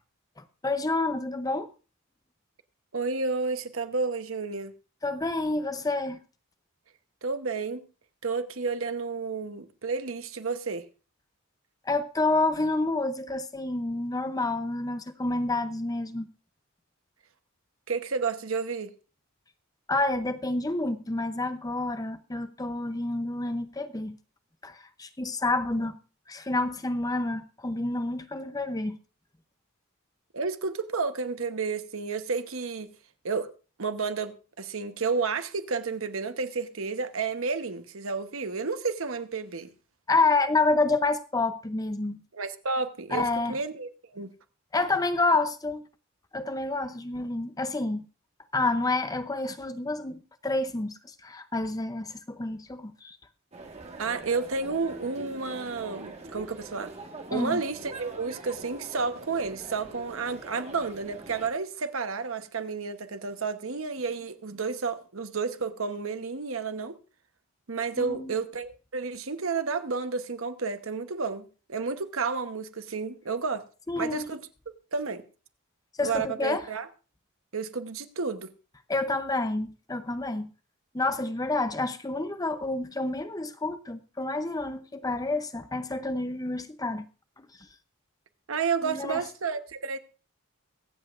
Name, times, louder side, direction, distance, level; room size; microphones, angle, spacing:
voice 1, 0.6-1.7 5.0-6.2 11.9-16.3 19.9-24.1 24.6-26.0 26.3-29.0 40.1-42.2 43.1-43.6 44.7-45.8 46.3-48.0 48.5-53.2 57.3-57.6 68.0-68.3 73.9-74.3 76.0-76.7 78.9-80.5 80.9-87.0 87.4-87.5 88.8-89.2, left 2 dB, 15° left, 0.6 m, -28 dB
voice 2, 2.9-4.7 7.2-7.8 8.2-10.9 17.9-18.9 30.3-32.9 33.2-33.5 33.8-39.7 42.3-44.3 54.0-56.9 57.3-67.0 67.7-73.6 74.0-74.4 74.9-75.2 76.0-76.9 77.5-78.5 88.5-90.0, right 4 dB, 70° right, 1.0 m, -31 dB
sound 1, 53.5-61.5, right 2 dB, 30° right, 1.5 m, -44 dB
23.5 x 8.0 x 2.5 m
head